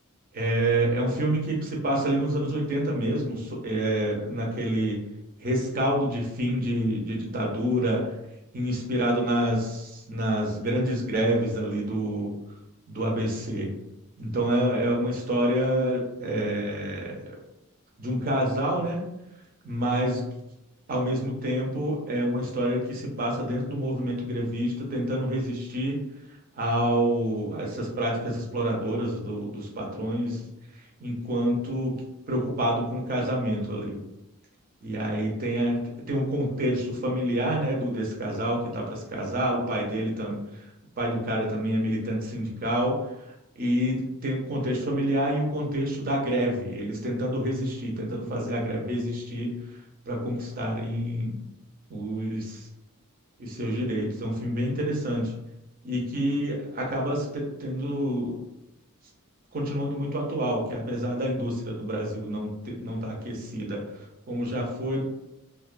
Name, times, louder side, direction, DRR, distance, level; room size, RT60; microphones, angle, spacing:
voice 1, 0.3-5.0 5.4-8.1 8.5-12.3 12.9-13.7 14.2-17.4 18.0-19.0 19.6-20.2 20.9-26.0 26.6-30.4 31.0-31.9 32.3-34.0 34.8-40.4 41.0-43.0 43.6-44.0 44.2-49.5 50.0-51.4 51.9-52.7 53.4-55.3 55.8-58.3 59.5-63.8 64.3-65.0, right 1 dB, 40° right, -1 dB, 0.6 m, -27 dB
2.3 x 2.2 x 2.4 m, 0.90 s
head